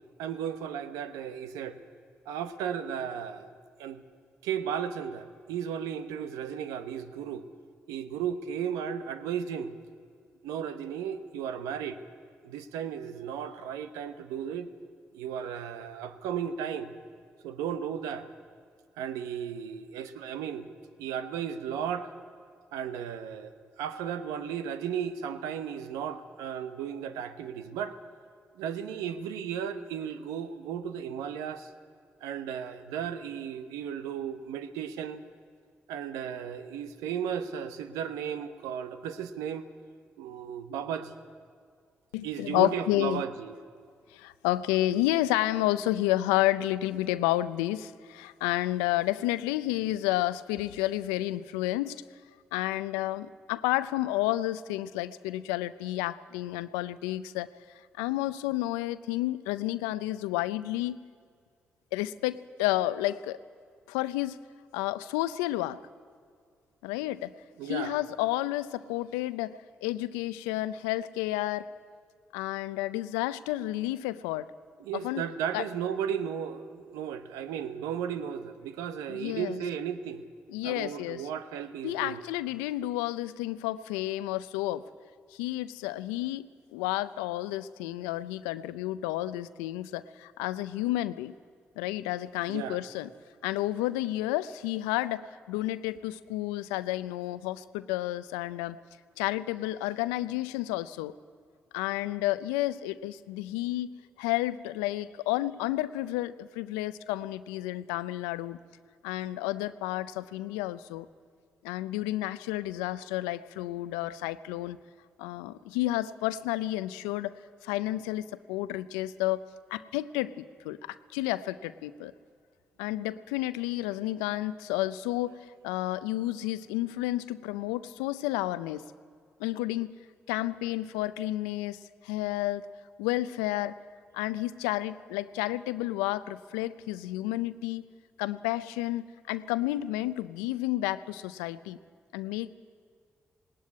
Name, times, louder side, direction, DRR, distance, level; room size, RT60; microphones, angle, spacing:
voice 1, 0.2-1.8 2.3-3.5 3.8-4.0 4.4-7.5 7.9-9.7 10.4-12.0 12.4-14.7 15.1-16.9 17.4-18.3 19.0-20.7 21.0-22.1 22.7-28.0 28.5-31.7 32.2-35.2 35.9-39.6 40.2-41.2 42.2-43.5 67.6-68.0 74.8-80.2 80.6-82.2 92.5-92.8, right 8 dB, 85° right, 12 dB, 1.0 m, -35 dB
voice 2, 42.1-43.2 44.1-52.0 52.5-57.5 58.0-61.0 61.9-63.4 63.9-64.4 64.7-65.8 66.8-67.3 67.7-71.7 72.3-74.5 75.0-75.2 75.5-75.6 79.1-79.6 80.5-81.3 81.8-84.8 85.3-91.3 91.8-93.1 93.4-98.8 99.2-101.1 101.7-103.9 104.2-108.6 109.0-111.1 111.6-114.8 115.2-117.4 117.6-119.4 119.7-122.1 122.8-128.8 129.4-129.9 130.3-132.7 133.0-133.8 134.1-137.8 138.2-141.8 142.1-142.5, left 16 dB, 90° left, 15 dB, 0.5 m, -31 dB
19.0 x 18.5 x 9.6 m, 2.1 s
hypercardioid pair, 40°, 6 cm